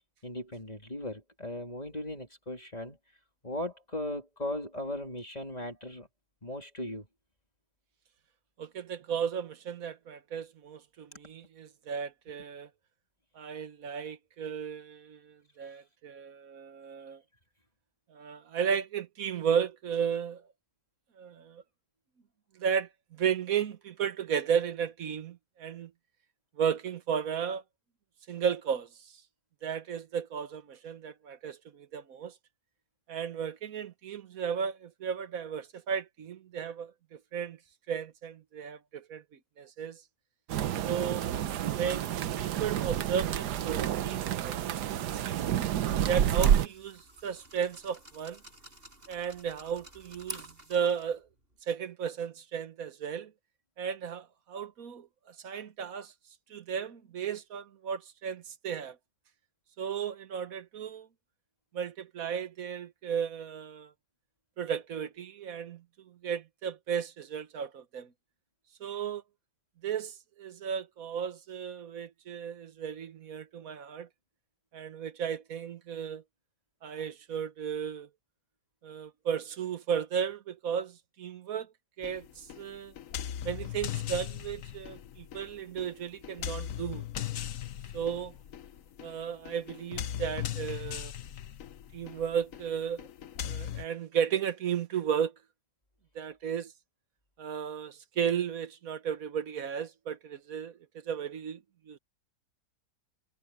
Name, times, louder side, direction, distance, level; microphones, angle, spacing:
voice 1, 0.2-3.0 3.4-6.1 6.4-7.1 15.6-15.7, left 1 dB, 25° left, 3.2 m, -38 dB
voice 2, 8.6-12.7 13.3-17.2 18.1-20.4 21.2-21.6 22.5-25.9 26.6-27.6 28.3-28.9 29.6-32.3 33.1-37.6 37.9-39.2 39.6-40.0 40.8-41.2 41.8-45.4 46.1-48.4 49.1-51.3 51.7-53.3 53.8-56.1 56.5-59.0 59.8-61.1 61.7-63.9 64.6-68.1 68.8-69.2 69.8-74.1 74.7-76.2 76.8-78.1 78.8-82.9 83.4-87.1 87.9-88.3 89.0-91.1 91.9-93.1 93.4-95.3 96.1-96.7 97.4-100.8 101.0-101.6 101.9-102.0, right 7 dB, 60° right, 1.5 m, -34 dB
sound 1, 40.5-46.7, right 10 dB, 75° right, 1.4 m, -29 dB
sound 2, 46.3-51.2, right 1 dB, 35° right, 8.1 m, -47 dB
sound 3, 82.0-93.9, left 10 dB, 60° left, 1.1 m, -39 dB
omnidirectional pair, 1.8 m